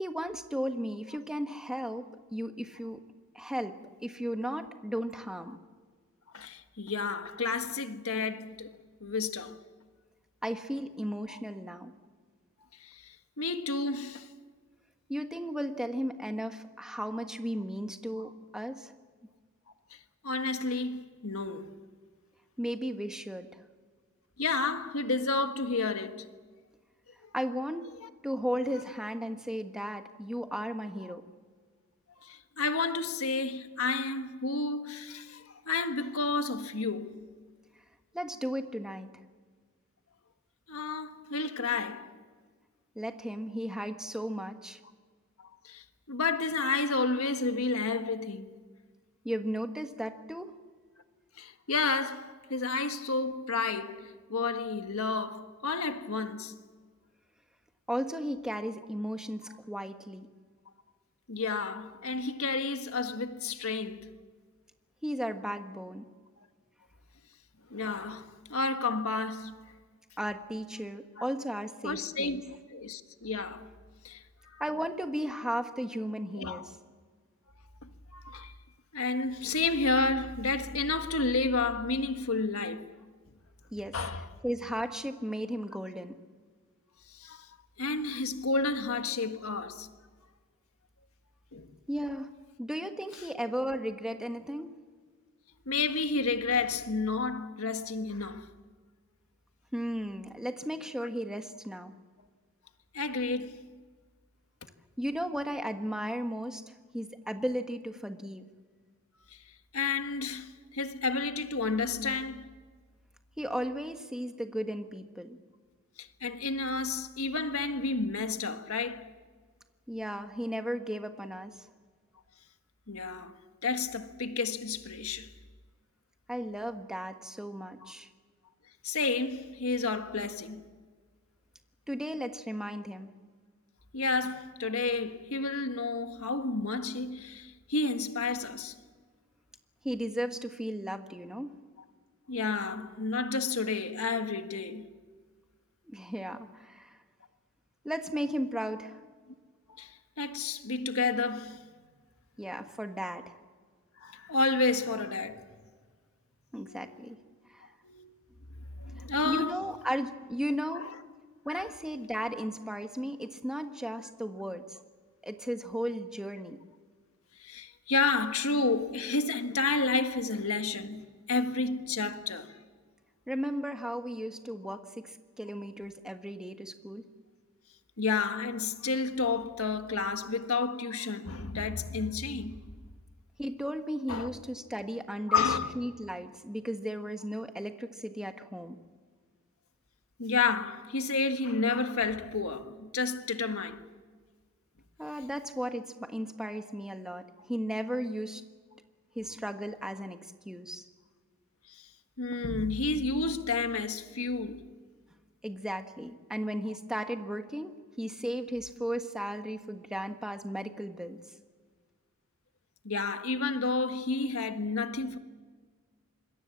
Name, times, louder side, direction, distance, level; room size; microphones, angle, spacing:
voice 1, 0.0-3.0 3.3-5.6 10.4-11.9 15.1-18.9 22.6-23.5 27.3-27.9 28.2-31.2 38.1-39.1 42.9-44.8 49.2-50.5 57.9-60.3 65.0-66.0 70.2-72.4 74.6-76.7 83.7-83.9 84.4-86.1 91.9-92.3 92.6-94.7 99.7-101.9 105.0-108.4 113.4-115.4 119.9-121.5 126.3-128.1 131.9-133.1 139.8-141.5 145.8-147.0 147.8-149.0 152.4-153.3 156.5-157.2 157.5-157.6 159.2-160.9 161.4-164.7 165.2-166.6 173.3-177.0 183.4-188.8 195.0-198.4 199.1-200.8 205.4-211.2, equal, 5° right, 1.4 m, -35 dB
voice 2, 6.3-8.7 9.0-9.6 11.3-11.4 12.8-14.3 18.2-18.3 19.9-20.0 20.2-21.7 24.4-26.3 27.2-27.3 28.0-28.1 31.0-31.1 32.2-37.2 40.7-42.2 45.4-48.5 51.4-56.6 61.3-64.1 67.7-69.6 71.2-71.3 71.8-73.7 74.0-74.2 74.5-74.6 76.3-76.7 77.8-78.5 78.9-82.9 83.9-84.3 87.1-87.5 87.8-89.9 91.5-91.7 95.6-98.5 102.9-103.6 109.3-109.4 109.7-112.5 116.0-119.1 122.9-123.3 123.6-125.3 127.8-127.9 128.8-130.6 133.9-138.7 142.3-144.8 149.8-151.6 154.0-155.4 156.6-157.2 157.6-158.1 158.8-159.6 160.7-161.0 161.5-161.6 167.4-172.6 178.0-182.6 184.1-184.3 185.3-185.7 190.2-193.8 201.7-201.9 202.2-204.7 212.8-215.2, left 4 dB, 85° left, 1.6 m, -31 dB
26.5 x 22.0 x 7.3 m
head